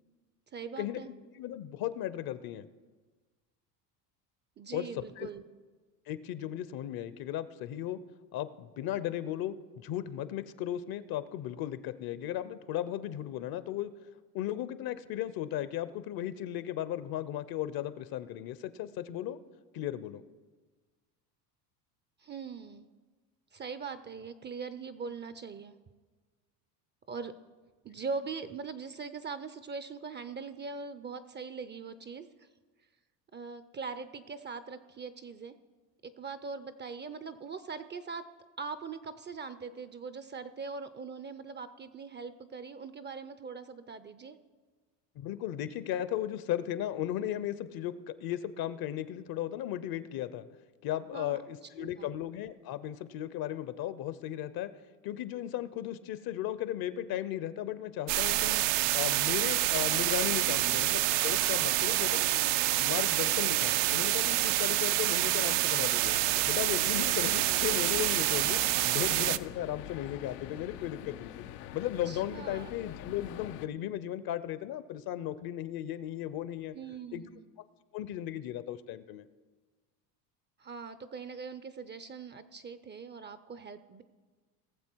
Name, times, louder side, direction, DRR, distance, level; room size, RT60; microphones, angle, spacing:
voice 1, 0.5-1.1 4.6-5.4 22.2-22.9 23.5-25.7 27.1-27.3 27.8-32.5 33.3-35.5 36.0-38.2 38.6-44.4 51.1-51.4 51.8-52.1 60.5-60.8 72.1-72.7 76.7-77.5 80.6-84.0, right 5 dB, 25° right, 13 dB, 0.5 m, -41 dB
voice 2, 1.4-2.7 4.7-5.3 6.1-8.0 8.3-13.9 14.3-19.4 19.7-20.2 45.2-50.5 50.8-54.7 55.0-58.6 58.9-62.5 62.8-66.1 66.4-71.3 71.7-76.8 77.1-77.2 77.9-79.3, left 12 dB, 50° left, 15 dB, 0.7 m, -36 dB
sound 1, 58.1-69.4, right 16 dB, 70° right, 0.6 m, -27 dB
sound 2, 66.0-73.7, left 12 dB, 85° left, 0.7 m, -45 dB
18.5 x 7.2 x 4.6 m, 1.4 s
supercardioid pair, 85°, 48 cm